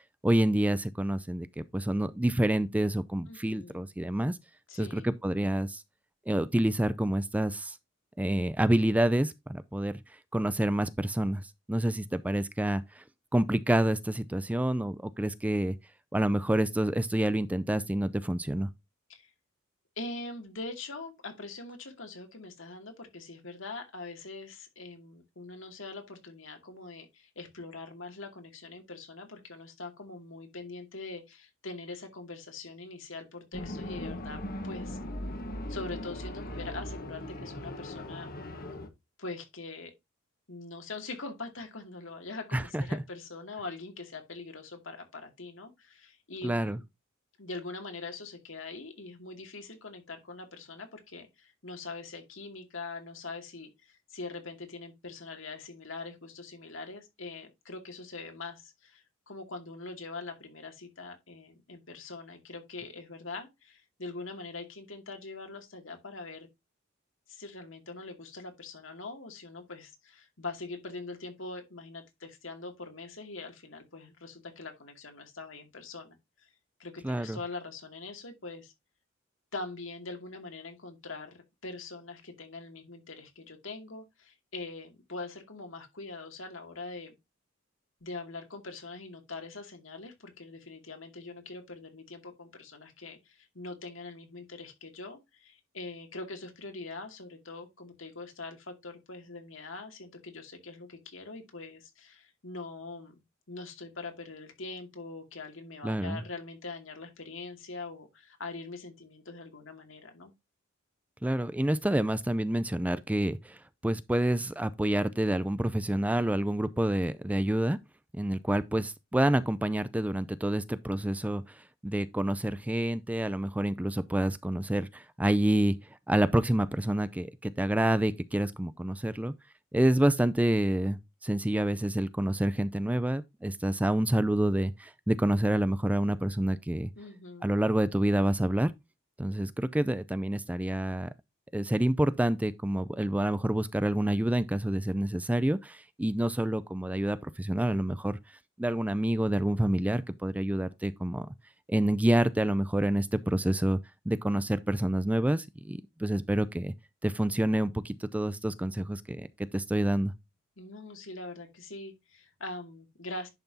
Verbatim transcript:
hoy en día se conocen de que, pues, son diferentes o con Ujú. filtros y demás. Entonces, creo que Sí. podrías, eh, utilizar como estas, eh, habilidades para poder conocer más personas. No sé si te parezca complicado esta situación o o crees que a lo mejor esto esto ya lo intentaste y no te funcionó. Em, de hecho, aprecio mucho el consejo que me estás dando porque sí es verdad, a veces em, uno no se da la oportunidad como de explorar más la conexión en persona porque uno está como muy pendiente de tener esa conversación inicial por textos y de verdad, pues, sobre todo siendo mujer, asegurarte que sea una persona, pues, que no sea un psicópata cuando lo vayas a conocer en persona o alguien que sea peligroso para, para ti, ¿no? Y Claro, de alguna manera eso se queda ahí y es muy difícil conectar con la persona porque no sabes si hay química, no sabes si, si de repente tienen personalidades similares, gustos similares. Eh, creo que eso se ve más como cuando uno lo lleva a la primera cita en, en persona y creo que es verdad. De alguna manera hay que intentar llevarlo hasta allá para ver si realmente a uno le gusta la persona o no, o si uno pues va a seguir perdiendo el tiempo, imagínate, texteando por meses y al final pues resulta que la conexión no estaba ahí en persona. Creo que tienes claro. toda la razón en eso y pues también de alguna manera encontrar personas que tengan el mismo interés que yo tengo. Eh, puedo ser como más cuidadosa a la hora de, de hablar con personas y notar esas señales porque definitivamente yo no quiero perder mi tiempo con personas que no tengan el mismo interés que yo. Eh, creo que eso es prioridad, sobre todo, como te digo, está el factor pues de mi edad, siento que yo sé qué es lo que quiero y pues no, no estoy para perder el tiempo, que alguien me vaya Claro, realmente a dañar la experiencia o a herir mis sentimientos de alguna manera, ¿no? claro. Y no está de más también mencionar que, pues, puedes apoyarte de algún profesional o algún grupo de de ayuda, en el cual, pues, puedan acompañarte durante todo este proceso de conocer gente, a lo mejor incluso puedas conocer allí a la próxima persona que que te agrade y que quieras como conocerlo. Es bastante sencillo a veces el conocer gente nueva, estás a un saludo de de conocer a lo mejor a una persona que a Ujú. lo largo de tu vida vas a hablar. Entonces, creo que de también estaría, eh, sería importante como el a lo mejor buscar alguna ayuda en caso de ser necesario, y no solo como de ayuda profesional, a lo mejor de algún amigo, de algún familiar que podría ayudarte como en guiarte a lo mejor en este proceso de conocer personas nuevas y, pues, espero que te funcione un poquito todos estos consejos que que te estoy dando. No, sí, la verdad que sí. Am, gracias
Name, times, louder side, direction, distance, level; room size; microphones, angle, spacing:
voice 1, 0.2-4.4 4.8-5.8 6.3-7.8 8.2-9.9 10.3-11.4 11.7-13.0 13.3-15.8 16.1-18.7 42.5-43.0 46.4-46.8 77.0-77.4 105.8-106.2 111.2-113.6 113.8-117.8 118.1-125.8 126.1-129.3 129.7-136.9 137.4-138.7 139.2-141.1 141.5-148.2 148.6-151.3 151.7-153.8 154.1-156.7 157.0-160.1, right 1 dB, 5° right, 0.4 m, -28 dB
voice 2, 3.3-3.9 4.7-5.1 19.1-19.3 20.0-35.0 35.7-38.3 39.2-39.9 40.5-46.8 47.4-66.5 67.3-76.1 76.8-78.7 79.5-87.1 88.0-103.1 103.5-110.3 137.0-137.5 160.6-163.3, left 3 dB, 75° left, 2.4 m, -43 dB
sound 1, 33.5-38.9, left 1 dB, 50° left, 1.4 m, -39 dB
10.5 x 5.8 x 2.7 m
head